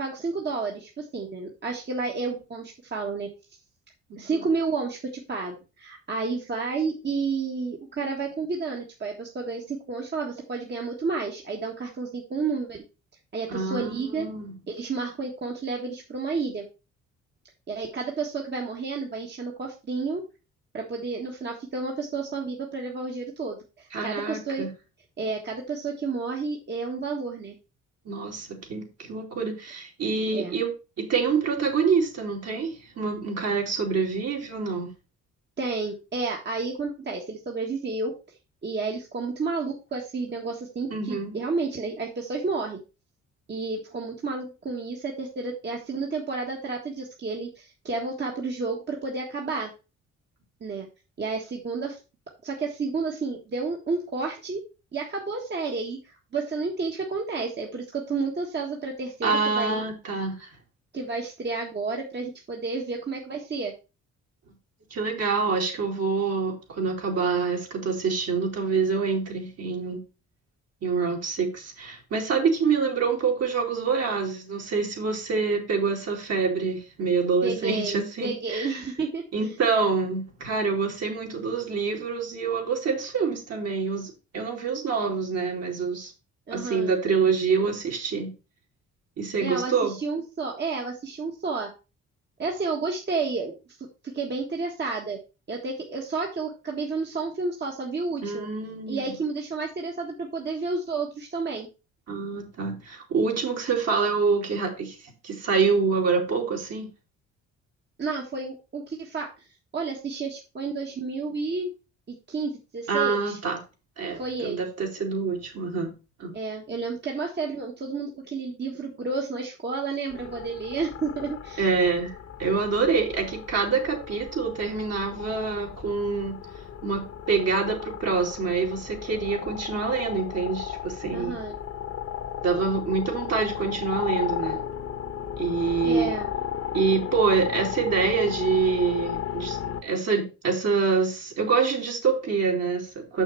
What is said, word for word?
pago cinco dólares, tipo assim, né? Acho que lá é o homens que falam, né? cinco mil homens que eu te pago. Aí vai e o cara vai convidando. Tipo, aí a pessoa ganha cinco homens e fala, você pode ganhar muito mais. Aí dá um cartãozinho com um número. Aí a pessoa ah. liga, eles marcam o encontro e levam eles pra uma ilha. E aí cada pessoa que vai morrendo vai enchendo o cofrinho pra poder, no final fica uma pessoa só viva pra levar o dinheiro todo. Cada pessoa, é, cada pessoa que morre é um valor, né? Nossa, que, que loucura. E, é. e, e tem um protagonista, não tem? Um, um cara que sobrevive ou não? Tem. É, aí acontece, ele sobreviveu e aí ele ficou muito maluco com esse negócio assim, porque uhum. realmente, né, as pessoas morrem. E ficou muito maluco com isso. A terceira, a segunda temporada trata disso, que ele quer voltar pro jogo pra poder acabar, né? E aí a segunda, só que a segunda, assim, deu um, um corte e acabou a série. Aí você não entende o que acontece. É por isso que eu tô muito ansiosa pra terceira, ah, que vai, tá. que vai estrear agora, pra gente poder ver como é que vai ser. Que legal, acho que eu vou, quando acabar essa que eu tô assistindo, talvez eu entre em... em Round six. Mas sabe que me lembrou um pouco os Jogos Vorazes. Não sei se você pegou essa febre meio adolescente, peguei, assim. Peguei. Então, cara, eu gostei muito dos livros e eu gostei dos filmes também. Os, eu não vi os novos, né? Mas os, uhum. assim, da trilogia eu assisti. E você é, gostou? Eu assisti um só. É, eu assisti um só. É assim, eu gostei. Fiquei bem interessada. Eu até que, só que eu acabei vendo só um filme só, só vi o último. Hum. E aí que me deixou mais interessada pra poder ver os outros também. Ah, tá. O último que você fala é o que, que saiu agora há pouco, assim? Não, foi o que fa... Olha, assisti, acho que foi em dois mil e quinze, dezesseis. Ah, tá. É, foi então ele. Deve ter sido o último. Uhum. Ah. É, eu lembro que era uma febre, todo mundo com aquele livro grosso na escola, né, pra poder ler. É, eu adorei. É que cada capítulo terminava com uma pegada pro próximo, aí você queria continuar lendo, entende? Tipo assim, uhum. dava muita vontade de continuar lendo, né? E, é. e pô, essa ideia de, de essa, essas... Eu gosto de distopia, né? Essa,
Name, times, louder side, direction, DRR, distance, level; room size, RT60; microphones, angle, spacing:
voice 1, 0.0-3.3 4.2-12.8 13.3-14.3 14.7-16.6 17.7-20.2 20.7-24.7 25.2-27.5 30.3-30.5 35.6-38.1 38.6-42.8 43.5-49.7 50.6-50.9 51.2-52.0 52.4-54.6 54.9-59.8 60.9-63.7 77.4-79.2 86.5-86.9 89.4-91.7 92.4-95.2 95.5-98.5 98.9-101.7 108.0-109.3 109.7-111.7 112.1-113.4 114.1-114.6 116.3-121.7 131.1-131.6 135.8-136.3, right 4 dB, 35° right, 0 dB, 1.6 m, -31 dB
voice 2, 4.1-4.4 13.5-14.5 23.9-24.7 28.0-30.7 31.0-34.9 40.9-41.3 59.2-60.5 64.9-70.0 70.8-78.7 79.3-86.1 86.5-88.3 89.2-89.9 98.2-99.1 102.1-106.9 112.9-113.6 114.0-115.9 116.2-116.3 121.6-122.1 122.4-126.4 126.8-131.4 132.4-134.6 135.4-136.1 136.7-143.2, right 5 dB, 60° right, 0 dB, 3.1 m, -26 dB
sound 1, 120.1-139.8, left 10 dB, 55° left, 1.2 m, -35 dB
6.6 x 6.2 x 4.5 m, 0.30 s
cardioid pair, 90°, 29 cm